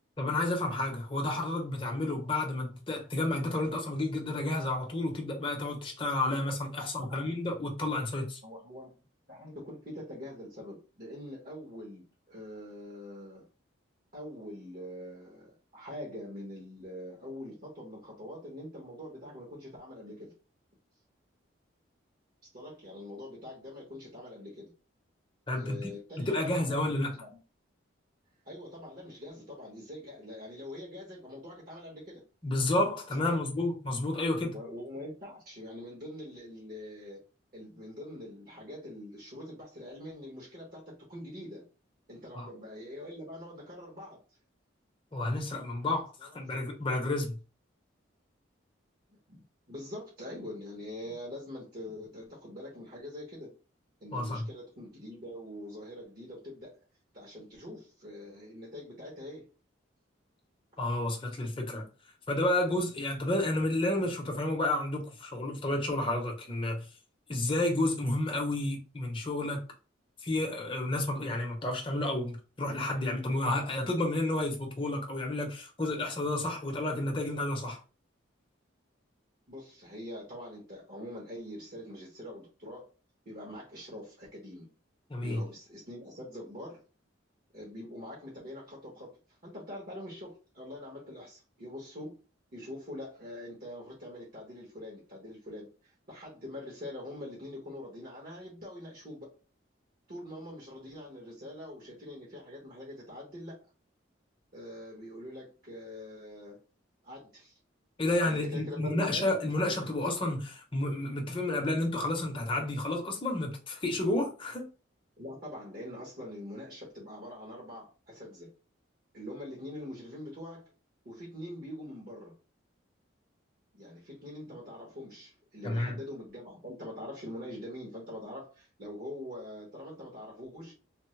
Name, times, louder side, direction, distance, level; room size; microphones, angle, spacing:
voice 1, 0.2-8.4 25.5-25.8 26.3-27.1 32.4-34.5 42.3-42.5 45.1-47.3 54.1-54.5 60.8-61.9 62.3-66.8 67.3-69.6 70.2-77.8 85.1-85.4 108.0-114.7 125.6-125.9, left 1 dB, 25° left, 0.8 m, -31 dB
voice 2, 6.8-7.5 8.4-8.9 9.3-13.4 14.1-20.3 22.5-24.7 25.5-26.8 27.1-27.3 28.4-32.2 33.2-33.4 34.5-37.2 37.5-41.7 42.1-44.2 46.2-46.4 49.1-49.4 49.7-53.5 54.0-56.8 57.1-59.5 79.5-82.9 83.2-84.7 85.2-86.8 87.5-92.2 92.5-99.3 100.1-103.6 104.5-106.6 107.0-107.6 108.2-109.3 115.2-118.5 119.1-120.7 121.0-122.3 123.7-130.7, left 1 dB, 50° right, 1.1 m, -44 dB
3.5 x 2.0 x 3.1 m
head